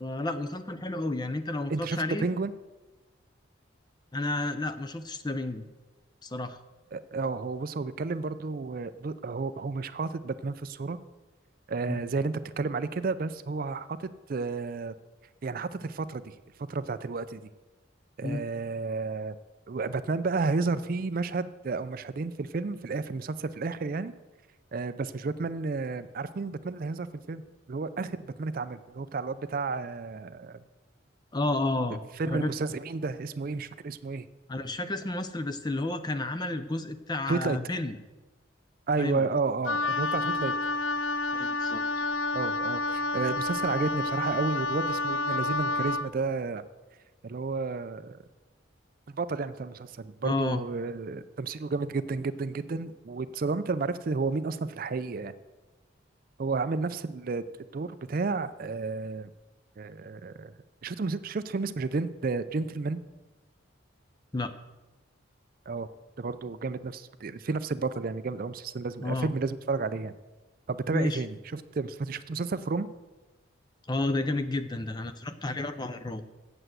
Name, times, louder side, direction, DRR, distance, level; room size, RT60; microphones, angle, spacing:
voice 1, 0.0-2.3 4.1-5.7 6.2-6.6 11.9-12.0 18.2-18.4 31.3-32.5 34.5-37.9 39.0-39.3 41.3-42.0 50.2-50.6 64.3-64.5 69.0-69.3 70.9-71.2 73.9-76.4, left 2 dB, 20° left, 10 dB, 0.5 m, -31 dB
voice 2, 1.7-2.5 6.9-11.0 11.7-14.9 15.4-17.5 18.2-19.4 19.7-24.1 24.7-27.4 27.7-30.6 32.2-34.2 37.3-37.6 38.9-40.5 42.3-46.6 47.2-48.2 49.1-55.3 56.4-57.4 57.7-59.3 59.8-60.5 60.8-63.0 65.7-65.9 66.2-70.1 70.7-72.9, right 4 dB, 45° right, 13 dB, 0.4 m, -32 dB
Wind instrument woodwind instrument, 39.6-46.1, left 2 dB, 75° left, 0.4 m, -29 dB
8.0 x 7.8 x 7.7 m, 1.2 s
head